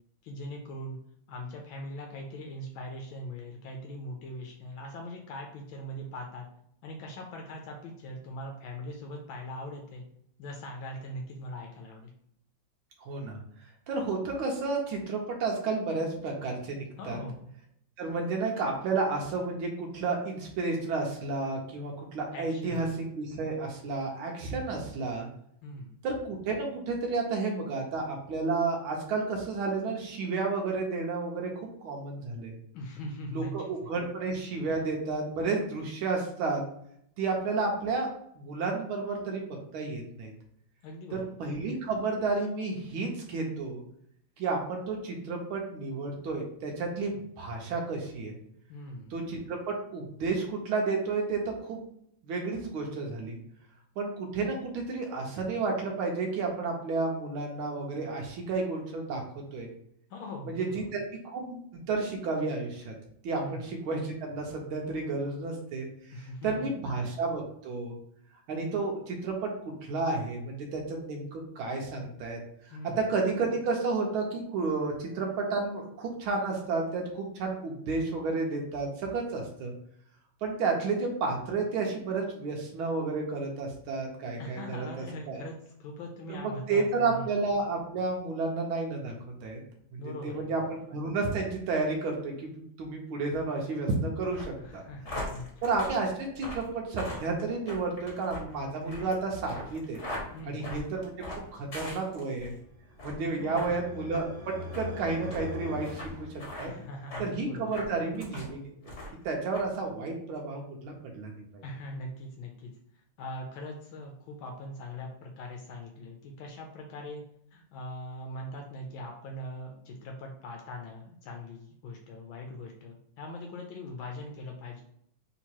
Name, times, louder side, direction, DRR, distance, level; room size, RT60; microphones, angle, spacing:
voice 1, 0.2-1.0 1.3-6.5 6.8-10.0 10.4-12.1 17.0-17.5 22.3-22.9 25.6-26.0 32.7-33.9 40.8-41.3 48.7-49.1 60.1-60.9 63.3-63.7 66.1-66.7 72.7-73.0 84.4-87.3 90.0-90.7 94.6-95.5 100.3-100.7 103.4-103.7 106.6-107.9 111.6-112.7 113.2-117.2 117.5-124.9, left 1 dB, 75° left, 1 dB, 1.4 m, -41 dB
voice 2, 13.0-13.4 13.9-17.2 18.0-22.9 23.1-25.3 26.0-32.5 33.3-36.6 37.2-38.1 38.4-40.3 41.1-43.8 44.4-48.3 49.1-51.8 52.2-53.4 54.0-59.2 59.5-59.7 60.5-62.9 63.2-67.9 68.5-72.4 72.6-79.7 80.4-85.4 86.3-89.1 89.4-89.6 89.9-94.5 94.7-94.8 95.6-100.0 100.5-102.5 103.0-106.3 106.6-106.7 107.2-108.9 109.2-111.6, right 3 dB, 85° right, 0 dB, 1.6 m, -31 dB
sound 1, 94.3-102.5 102.9-103.2 103.5-103.7 104.1-104.3 104.7-104.9 105.3-105.4 106.0-106.1 106.4-106.7 107.1-107.3 107.7-108.5 108.8-109.2 109.5-109.7, left 1 dB, 40° left, 1.5 m, -40 dB
sound 2, 102.7-107.0, left 2 dB, 50° right, 1.0 m, -43 dB
3.8 x 2.9 x 4.4 m, 0.71 s
omnidirectional pair, 2.3 m